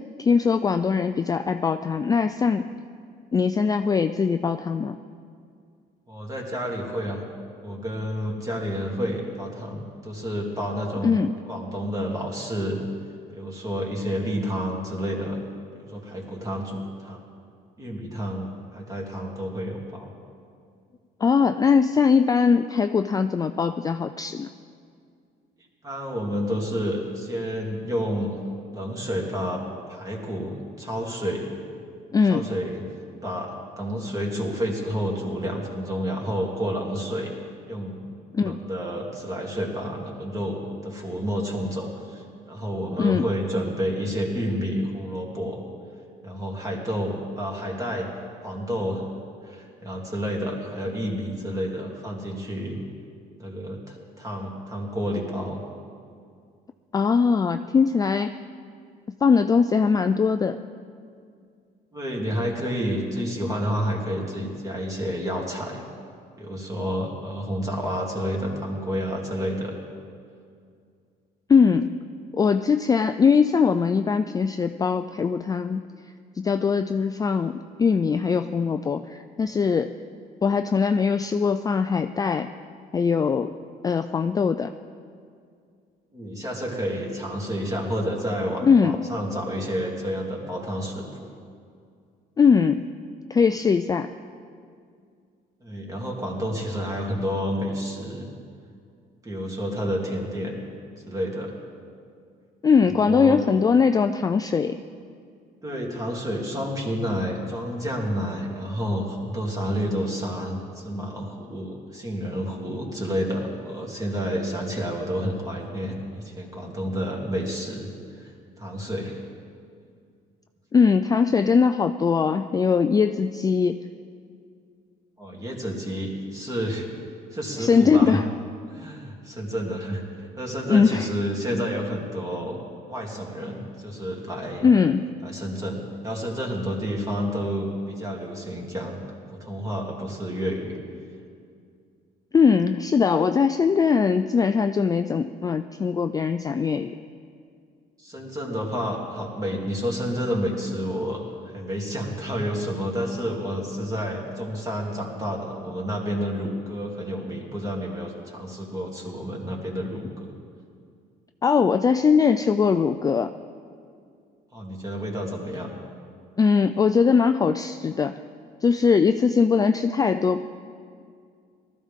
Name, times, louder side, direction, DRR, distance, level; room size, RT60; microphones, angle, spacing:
voice 1, 0.2-2.7 3.3-5.0 11.0-11.3 21.2-24.5 32.1-32.4 38.3-38.6 43.0-43.3 56.9-58.4 59.2-60.6 71.5-72.0 72.3-75.8 76.4-79.9 80.4-82.5 82.9-83.5 83.8-84.7 88.6-89.0 92.4-92.8 93.3-94.1 102.6-104.8 120.7-123.8 127.6-128.3 130.7-131.1 134.6-135.0 142.3-146.9 161.4-163.3 166.4-168.1 168.6-170.4, left 5 dB, 20° left, 8 dB, 0.3 m, -21 dB
voice 2, 6.1-7.2 7.6-11.2 11.5-12.8 13.3-15.4 15.7-17.2 17.8-20.1 25.8-28.4 28.7-29.6 29.9-31.5 32.3-32.8 33.2-37.3 37.7-38.0 38.4-45.6 46.2-48.1 48.4-49.0 49.4-52.8 53.4-55.6 61.9-65.8 66.4-69.8 86.1-91.3 95.6-98.3 99.2-100.6 101.1-101.5 103.1-103.4 105.6-117.9 118.2-119.2 125.2-126.9 127.3-128.2 128.7-132.6 132.9-134.7 135.2-139.0 139.4-140.8 148.0-160.3 164.5-165.7, equal, 20° right, -1 dB, 2.8 m, -30 dB
19.0 x 14.0 x 3.7 m, 2.2 s
cardioid pair, 110°, 17 cm